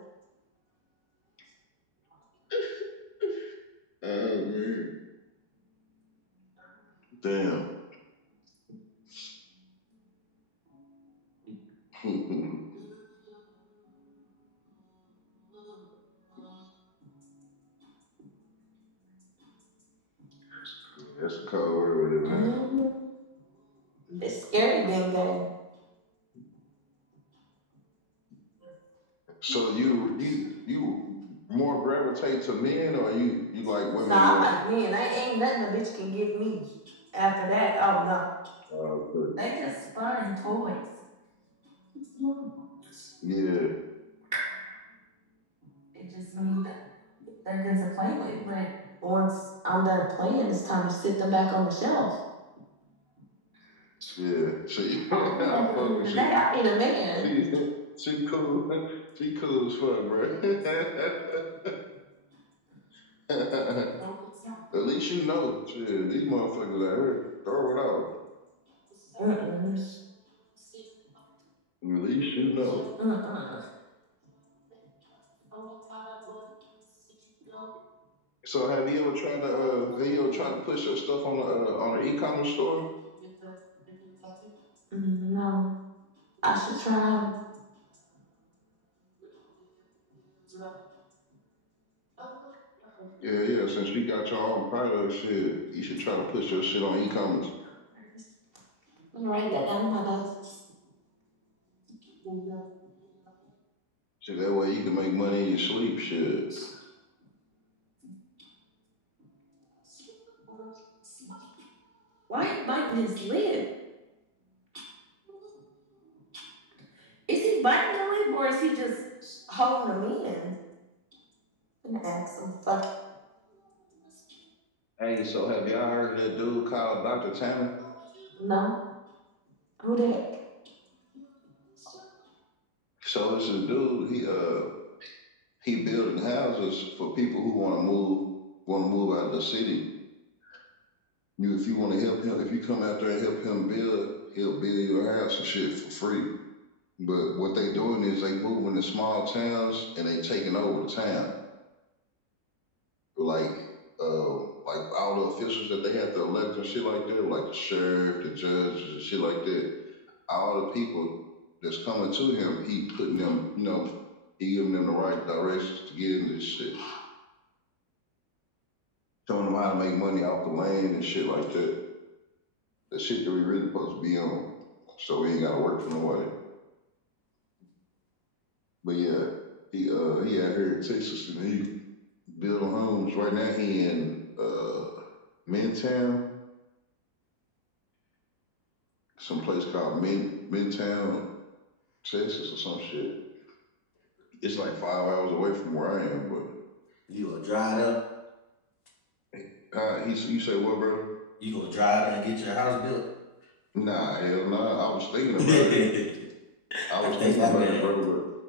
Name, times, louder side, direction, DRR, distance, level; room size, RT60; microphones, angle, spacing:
voice 1, 2.5-2.9 3.2-3.5 4.0-4.9 7.2-7.6 9.1-9.3 11.9-12.6 21.0-22.5 24.1-24.2 29.4-34.5 38.7-39.3 43.2-43.7 54.2-56.4 57.2-57.7 58.0-61.7 63.3-63.9 64.7-67.2 67.4-68.0 71.8-72.8 78.4-82.9 93.2-97.5 104.2-106.7 125.0-127.7 133.0-134.7 135.6-138.2 138.7-139.8 140.5-140.6 141.4-144.1 144.3-146.3 147.0-151.3 153.2-153.7 154.0-159.6 160.3-161.1 161.6-163.9 164.4-167.0 169.3-171.8 172.9-174.4 175.0-176.3 178.8-179.3 179.7-181.7 182.3-185.1 185.5-186.2 189.2-191.2 192.0-193.1 194.4-196.4 199.3-199.4 199.7-201.0 203.7-205.8 206.9-208.2, left 2 dB, 85° left, 1 dB, 1.7 m, -28 dB
voice 2, 22.2-23.0 24.2-25.5 28.6-28.7 29.6-29.7 34.1-36.7 37.1-38.2 39.4-40.8 42.1-42.6 42.9-43.1 44.3-44.8 46.0-46.7 47.4-48.7 49.0-52.2 54.0-54.1 55.1-57.3 64.0-64.1 64.4-64.6 66.0-66.1 69.1-70.0 70.7-70.8 72.2-72.5 72.7-73.7 75.5-76.4 77.5-77.7 79.5-80.0 80.4-80.5 83.2-83.6 84.0-84.4 84.9-85.7 86.4-87.3 90.5-90.7 92.2-92.4 93.0-93.1 98.1-98.2 99.1-100.5 102.2-102.7 106.5-106.7 108.0-108.1 109.9-110.0 110.5-110.7 111.2-111.4 112.3-113.6 115.3-115.4 116.3-116.4 117.3-118.9 119.2-120.6 121.8-122.8 127.8-127.9 128.1-128.8 129.8-130.2 131.8-132.0, right 1 dB, 35° right, -3 dB, 1.3 m, -28 dB
voice 3, 197.1-198.0 201.4-203.0 205.4-206.1 206.7-207.9, left 3 dB, 50° left, -1 dB, 1.2 m, -26 dB
6.5 x 4.2 x 4.9 m, 1.0 s
omnidirectional pair, 1.9 m